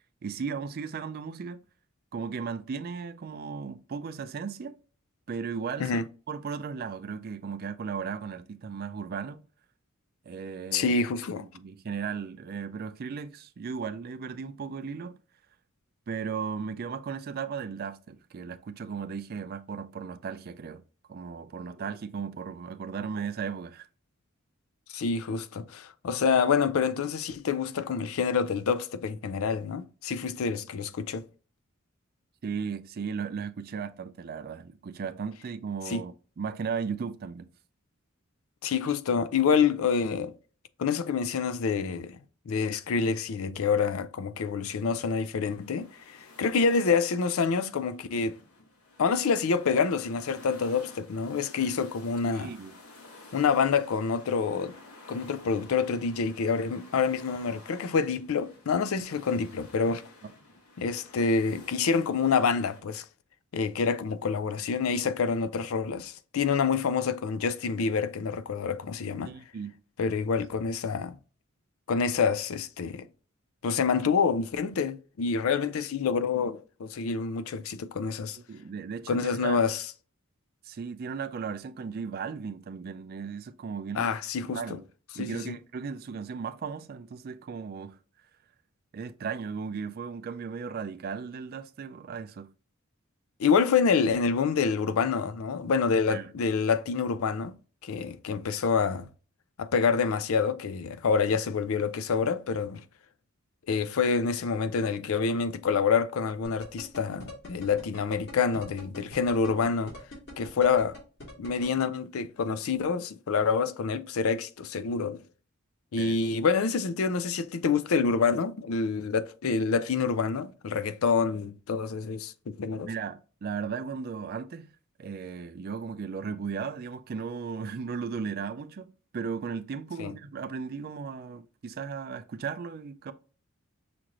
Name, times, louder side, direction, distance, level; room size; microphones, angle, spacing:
voice 1, 0.2-1.6 2.1-4.8 5.3-6.0 6.3-9.4 10.3-10.9 11.5-15.2 16.1-20.8 21.1-23.9 32.4-37.5 52.2-52.7 69.2-69.7 78.5-79.6 80.6-84.2 84.5-84.8 85.1-88.0 88.9-92.5 96.1-96.3 116.0-116.2 122.8-124.7 125.0-133.1, right 6 dB, 45° right, 0.3 m, -36 dB
voice 2, 10.7-11.4 24.9-31.2 35.9-36.0 38.6-40.3 40.8-42.2 42.5-48.4 49.0-52.5 53.3-54.7 55.1-60.0 60.8-63.0 63.5-69.3 70.0-71.1 71.9-73.1 73.6-78.4 79.1-79.8 83.9-84.8 85.1-85.6 93.4-97.6 97.8-99.1 99.6-102.8 103.7-109.9 110.4-111.0 111.4-115.2 115.9-122.9 130.0-130.1, left 5 dB, 75° left, 0.4 m, -27 dB
sound 1, 44.8-62.8, left 2 dB, 90° left, 1.1 m, -53 dB
sound 2, 106.4-111.7, left 2 dB, 55° left, 2.0 m, -43 dB
5.9 x 2.5 x 2.9 m
head